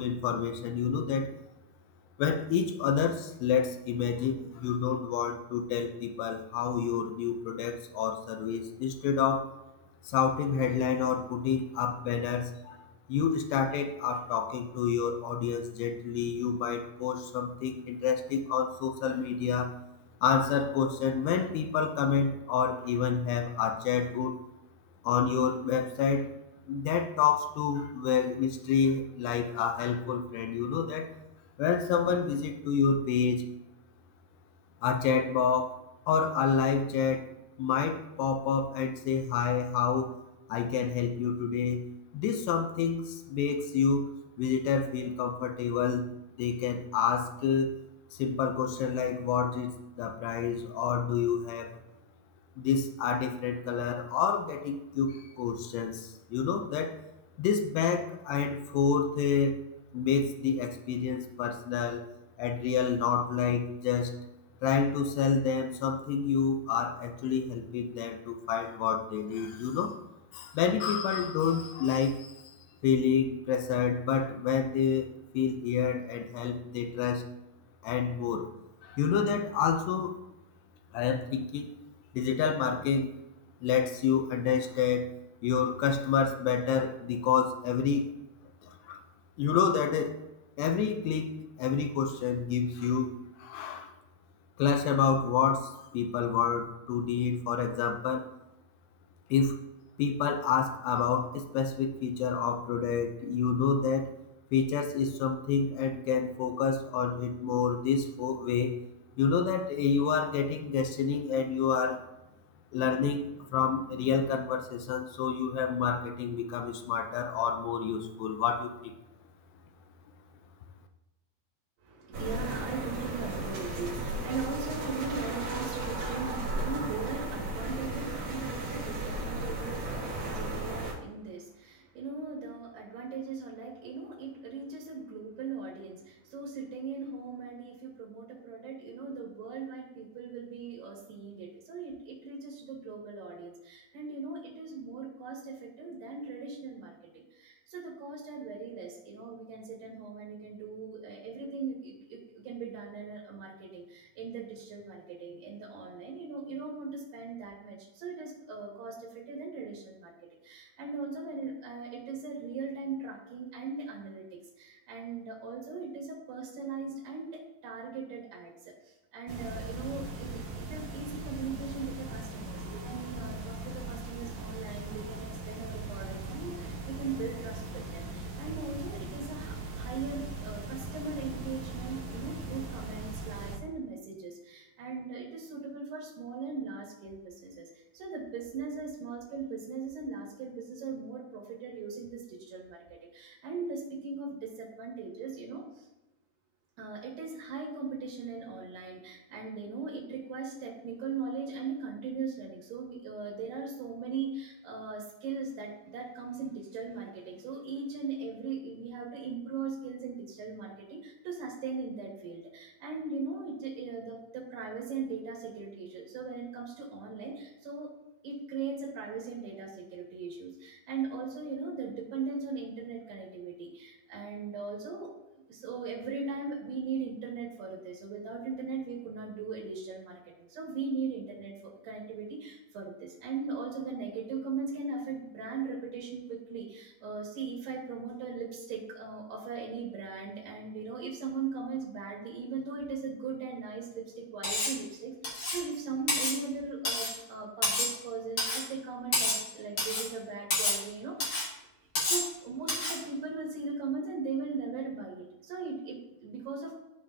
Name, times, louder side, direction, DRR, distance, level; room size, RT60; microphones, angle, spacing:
voice 1, 0.0-1.3 2.2-9.5 10.0-12.8 13.1-19.7 20.2-24.4 25.0-26.3 26.7-31.1 31.6-33.4 34.8-35.7 36.1-37.3 37.6-40.1 40.5-41.9 42.1-44.1 44.4-46.1 46.4-47.7 48.2-51.8 52.6-57.0 57.4-59.6 59.9-62.1 62.4-64.1 64.6-69.9 70.3-72.5 72.8-77.2 77.8-78.5 78.8-80.1 80.9-81.7 82.1-83.1 83.6-85.1 85.4-88.1 88.6-89.0 89.4-90.2 90.6-93.9 94.6-98.3 99.3-99.6 100.0-104.1 104.5-108.7 109.2-112.0 112.7-118.9, left 7 dB, 85° left, 6 dB, 2.4 m, -28 dB
voice 2, 121.8-160.1 160.4-164.3 164.6-168.5 169.1-195.6 196.8-217.9 218.2-225.1 225.5-251.5 252.0-256.8, right 5 dB, 60° right, -3 dB, 3.8 m, -39 dB
sound 1, 122.1-130.9, right 1 dB, 45° right, 3.2 m, -35 dB
sound 2, 169.3-183.6, right 2 dB, 85° right, 1.8 m, -39 dB
Cutlery silverware, 244.4-244.8 245.2-245.6 246.1-246.4 246.8-247.2 247.6-248.0 248.4-248.7 249.1-249.5 249.8-250.1 250.5-250.8 251.2-251.5 252.0-252.3 252.7-253.0, left 2 dB, 40° left, 1.8 m, -29 dB
14.0 x 5.2 x 2.8 m, 0.96 s
omnidirectional pair, 5.6 m